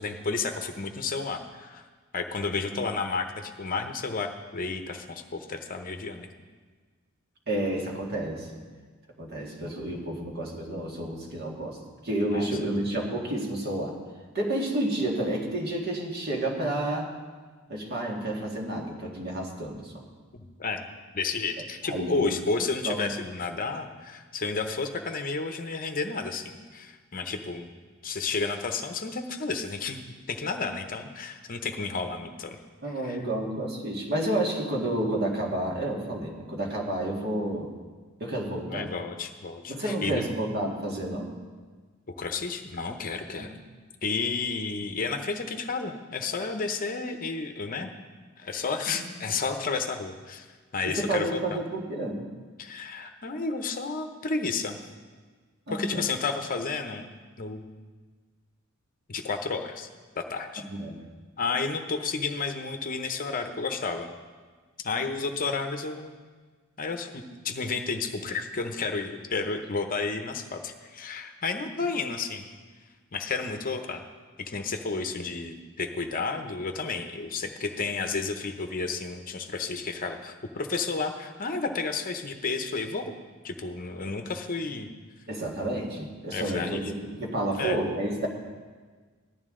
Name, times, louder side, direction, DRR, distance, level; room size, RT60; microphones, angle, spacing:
voice 1, 0.0-1.8 2.1-6.3 12.3-12.5 20.3-20.8 21.1-27.7 28.0-32.6 33.0-33.2 38.7-40.2 42.2-43.5 44.0-47.9 48.4-50.5 50.7-51.6 52.6-54.8 55.7-57.1 57.4-57.7 59.1-59.9 60.2-60.6 61.4-64.1 64.8-66.2 66.8-72.5 73.1-74.0 74.4-83.1 83.4-84.9 86.3-86.9 87.6-87.8, left 4 dB, 40° left, 6 dB, 0.8 m, -31 dB
voice 2, 7.5-8.5 9.2-11.8 12.0-13.9 14.3-17.1 17.7-20.0 21.9-22.3 22.8-23.1 32.8-37.7 38.2-38.9 39.7-41.3 43.4-43.5 48.9-49.0 50.9-52.2 55.7-56.0 60.7-61.0 85.3-88.3, right 1 dB, 50° right, -1 dB, 1.9 m, -30 dB
14.5 x 11.0 x 3.7 m, 1.5 s
head